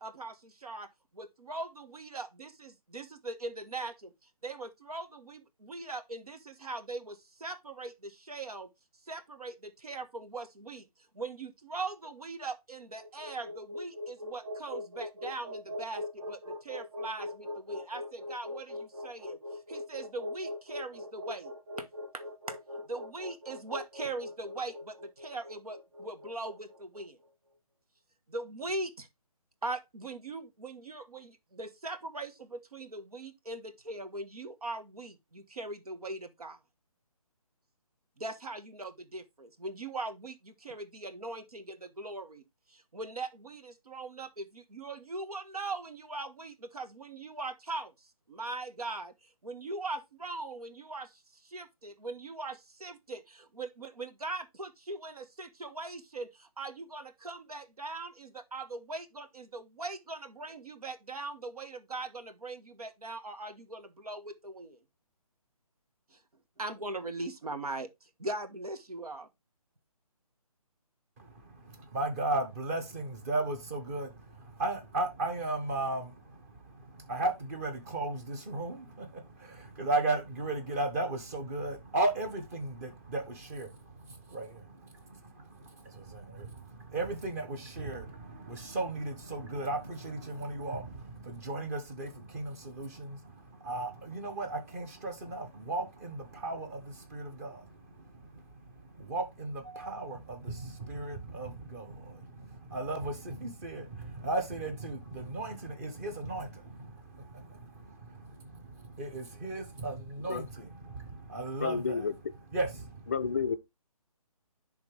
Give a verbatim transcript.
Apostle Shar, would throw the wheat up. This is this is the in the natural. They would throw the wheat, wheat up, and this is how they would separate the shell, separate the tare from what's wheat. When you throw the wheat up in the air, the wheat is what comes back down in the basket, but the tare flies with the wind. I said, God, what are you saying? He says the wheat carries the weight. The wheat is what carries the weight, but the tare is what will blow with the wind. The wheat, uh, when you, when you're, when you, the separation between the wheat and the tare, when you are wheat, you carry the weight of God. That's how you know the difference. When you are wheat, you carry the anointing and the glory. When that wheat is thrown up, if you you you will know when you are wheat, because when you are tossed, my God, when you are thrown, when you are shifted, when you are sifted, when when, when God puts you in a situation, are you going to come back down? Is the are the weight going is the weight going to bring you back down? The weight of God going to bring you back down, or are you going to blow with the wind? I'm going to release my mic. God bless you all. My God, blessings. That was so good. I I, I am. Um, I have to get ready to close this room because I got to get ready to get out. That was so good. All everything that, that was shared right here. That's what I'm saying right here. Everything that was shared was so needed, so good. I appreciate each and one of you all for joining us today for Kingdom Solutions. Uh, you know what? I can't stress enough. Walk in the power of the Spirit of God. Walk in the power of the Spirit of God. I love what Cindy said. I say that too. The anointing is his anointing. It is his anointing. I love Brother that. David. Yes. Brother David.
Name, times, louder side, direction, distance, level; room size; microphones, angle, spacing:
voice 1, 0.0-4.1 4.4-8.7 9.1-10.9 11.1-19.4 19.7-21.5 21.8-21.9 22.5-22.6 22.9-27.2 28.3-29.1 29.6-36.6 38.2-64.8 66.1-66.2 66.6-69.3, right 2 dB, 80° right, 1.5 m, -40 dB
sound 1, 12.8-27.1, left 1 dB, 55° right, 1.7 m, -41 dB
voice 2, 71.9-74.1 74.6-76.1 77.1-83.7 84.3-84.6 85.1-85.2 85.8-93.2 93.6-97.6 99.0-107.7 108.1-108.6 109.0-112.0 112.5-113.0, right 2 dB, 25° right, 1.3 m, -35 dB
voice 3, 111.6-112.1 113.1-113.6, left 6 dB, 25° left, 0.4 m, -30 dB
10.5 x 3.5 x 3.4 m
figure-of-eight pair, 160°, 19 cm